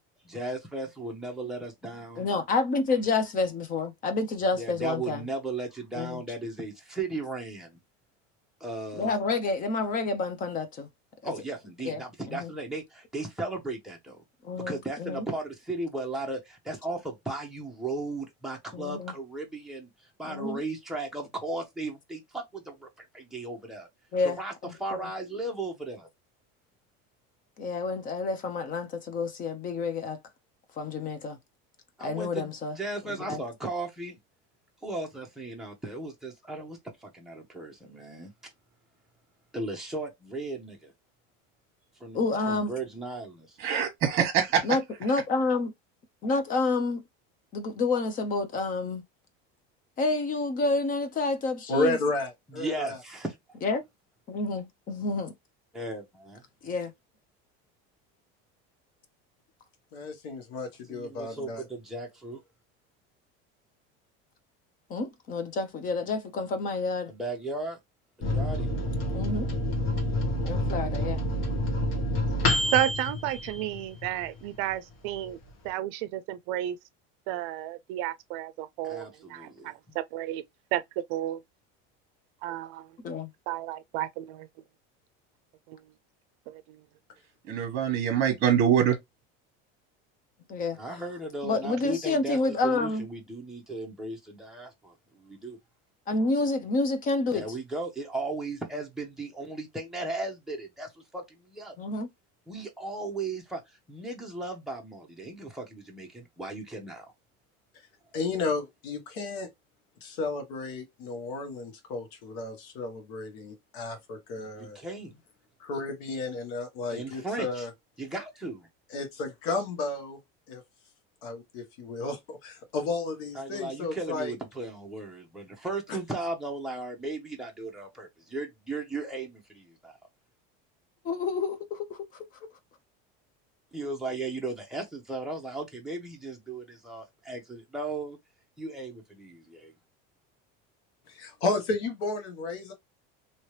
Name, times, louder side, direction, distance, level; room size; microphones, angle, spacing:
voice 1, 0.2-2.3 4.5-7.8 8.6-9.1 11.2-14.2 14.6-19.9 20.2-23.9 24.2-24.5 24.8-26.1 32.0-34.2 34.8-38.3 39.5-40.9 42.0-43.6 52.5-53.4 55.7-56.4 60.9-62.4 67.1-67.8 68.2-68.7 78.8-80.0 90.8-95.6 97.3-101.7 102.5-103.6 103.9-107.0 114.4-115.2 116.9-117.7 118.0-118.7 123.3-129.9 133.7-138.2 138.6-139.7, right 2 dB, ahead, 0.9 m, -36 dB
voice 2, 2.2-5.3 5.9-6.2 8.9-10.9 11.2-11.3 11.8-12.0 12.3-12.5 14.4-15.3 18.7-19.1 20.2-20.6 24.1-25.1 27.6-30.2 30.8-31.4 32.0-32.7 33.1-33.4 42.1-42.7 44.6-45.7 46.2-47.0 47.5-49.0 50.0-52.0 53.6-53.8 54.3-55.3 56.6-56.9 64.9-67.1 69.1-69.5 70.4-71.2 83.0-83.3 90.5-91.0 91.4-93.1 96.1-97.4 101.8-102.1 131.0-132.0 132.4-132.5, left 3 dB, 30° left, 0.7 m, -29 dB
voice 3, 43.6-44.8 87.5-89.0, right 8 dB, 35° right, 1.3 m, -24 dB
voice 4, 51.7-53.0 59.9-61.7 108.1-109.5 110.0-114.8 115.6-117.7 118.9-120.2 120.5-120.6 121.2-124.3 125.9-126.0 141.1-142.7, left 3 dB, 80° left, 1.4 m, -32 dB
Microwave oven, 68.2-74.3 74.7-74.8 75.0-75.7, left 1 dB, 45° left, 1.3 m, -28 dB
voice 5, 72.7-75.4 75.6-76.8 77.3-80.4 80.7-80.8 81.1-81.4 82.4-82.8 83.5-84.5 85.7-85.8 86.5-86.6, right 14 dB, 65° right, 0.5 m, -32 dB
3.0 x 2.9 x 3.1 m
cardioid pair, 165°, 30 cm